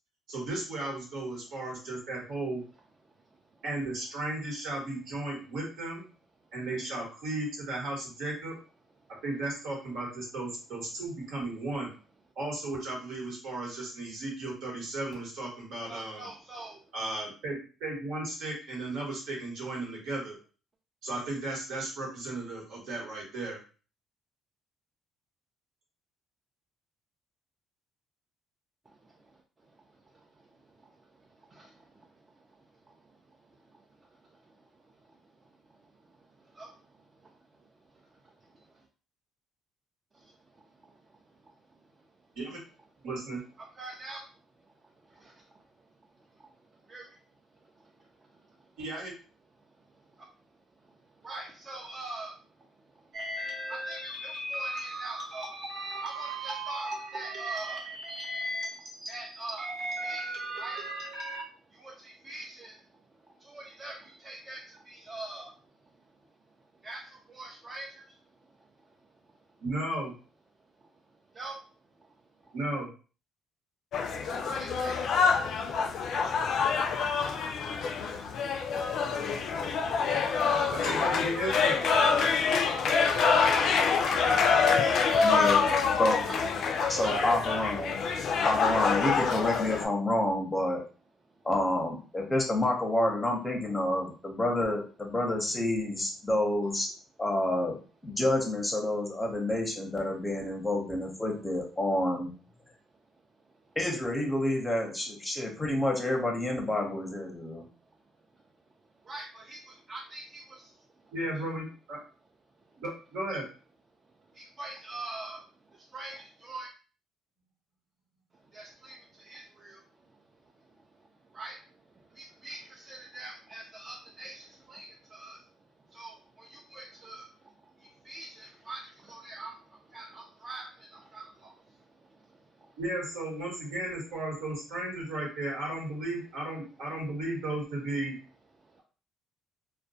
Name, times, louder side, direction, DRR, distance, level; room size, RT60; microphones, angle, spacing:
voice 1, 0.3-2.6 3.6-6.0 6.5-8.6 9.2-11.9 12.4-16.3 16.9-20.4 21.0-23.6 42.3-42.6 43.0-43.4 48.8-49.1 69.6-70.2 72.5-72.9 80.7-81.8 111.1-112.0 112.8-113.4 132.8-138.2, right 2 dB, 75° right, -2 dB, 1.1 m, -35 dB
voice 2, 15.8-16.8 31.5-31.7 36.5-36.7 43.6-44.2 45.2-45.3 46.9-47.1 51.2-52.3 53.7-55.5 56.0-57.9 59.1-59.7 60.0-60.8 61.8-62.8 63.4-65.5 66.8-68.0 71.4-71.6 74.5-74.9 75.2-75.4 83.2-83.8 84.7-85.6 86.2-86.3 87.0-87.2 109.1-110.7 114.3-115.4 115.9-116.7 118.5-119.8 121.3-121.6 122.2-125.4 125.9-127.3 128.0-129.6 129.9-131.5, right 2 dB, 30° right, 0 dB, 0.4 m, -43 dB
sound 1, 53.1-61.4, right 1 dB, 50° right, 0.8 m, -37 dB
sound 2, 73.9-89.9, left 5 dB, 60° left, 0.3 m, -26 dB
voice 3, 85.2-85.6 86.0-86.2 86.9-87.9 88.4-90.8 91.4-96.9 97.2-97.8 98.0-102.3 103.8-107.6, left 1 dB, 15° left, 1 dB, 0.6 m, -29 dB
2.2 x 2.1 x 2.7 m, 0.37 s
cardioid pair, 95°, 0 cm